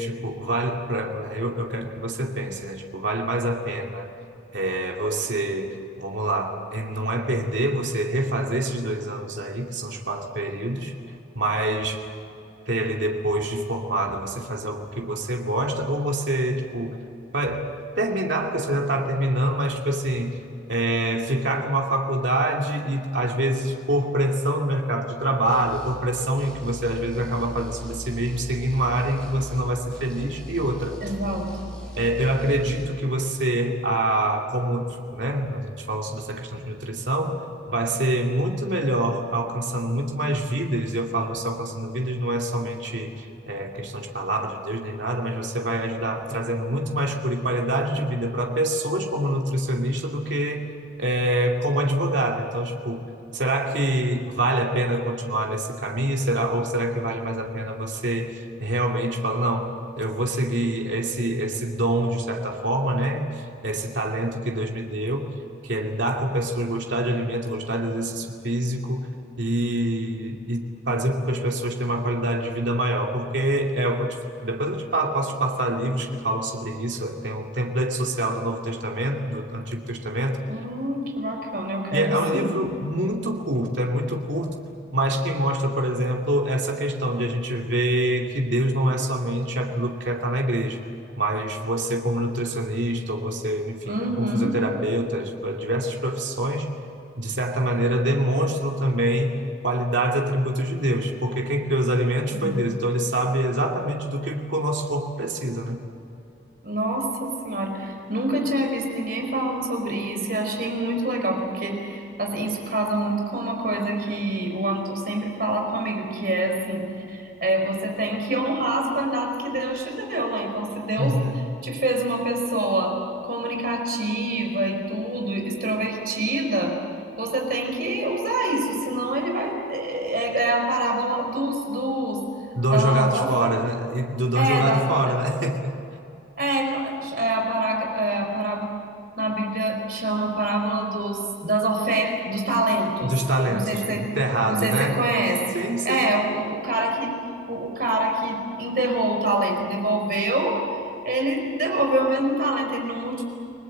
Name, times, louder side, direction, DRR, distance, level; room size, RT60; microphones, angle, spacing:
voice 1, 0.0-4.1 4.5-11.0 11.3-12.0 12.7-17.0 17.3-20.4 20.7-31.0 32.0-50.6 51.0-53.0 53.3-65.4 65.6-74.2 74.4-80.4 81.9-84.6 84.9-90.8 91.2-96.7 97.2-99.4 99.6-105.8 121.0-121.4 132.5-135.7 143.0-145.1 145.5-146.1, right 1 dB, 85° right, 1 dB, 2.6 m, -25 dB
sound 1, 25.5-26.0 26.4-29.7 29.9-32.8, equal, 5° left, 6.7 m, -38 dB
voice 2, 31.0-31.5 80.5-82.6 93.9-94.5 102.3-102.6 106.6-121.1 121.6-123.0 123.2-126.7 127.2-132.2 132.7-133.3 134.3-134.9 136.4-138.7 139.2-143.1 143.5-144.1 144.5-145.4 145.8-147.2 147.5-150.6 151.0-153.2, right 1 dB, 50° right, 3 dB, 4.9 m, -25 dB
29.5 x 21.0 x 7.7 m, 2.7 s
head